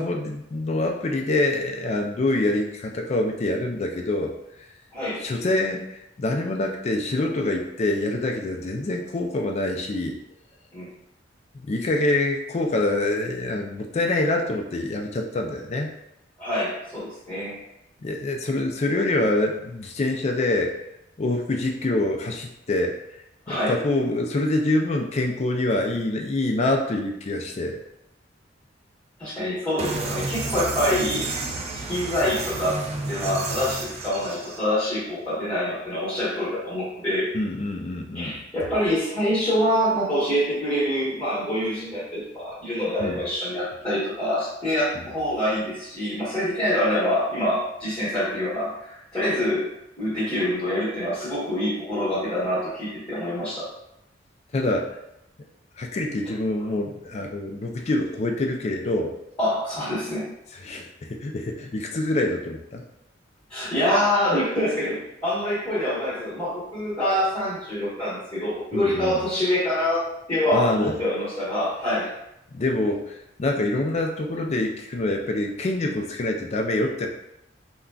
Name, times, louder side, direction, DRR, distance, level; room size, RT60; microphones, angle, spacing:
voice 1, 0.0-4.3 5.2-10.2 11.5-15.9 18.0-20.7 21.2-23.0 23.5-27.8 37.3-38.4 43.0-43.2 54.5-55.0 55.8-59.1 60.6-62.8 68.7-69.2 70.5-70.9 72.5-77.1, left 2 dB, 35° left, 2 dB, 0.4 m, -25 dB
voice 2, 4.9-5.2 10.7-10.9 16.4-17.6 23.4-23.7 29.2-31.3 31.9-37.3 38.1-49.7 50.0-53.7 56.2-56.3 59.4-60.3 63.5-72.1, left 1 dB, 15° left, -12 dB, 1.2 m, -25 dB
Sci Fi Hit, 29.8-34.6, right 3 dB, 35° right, 0.4 m, -31 dB
3.7 x 2.2 x 2.3 m, 0.81 s
head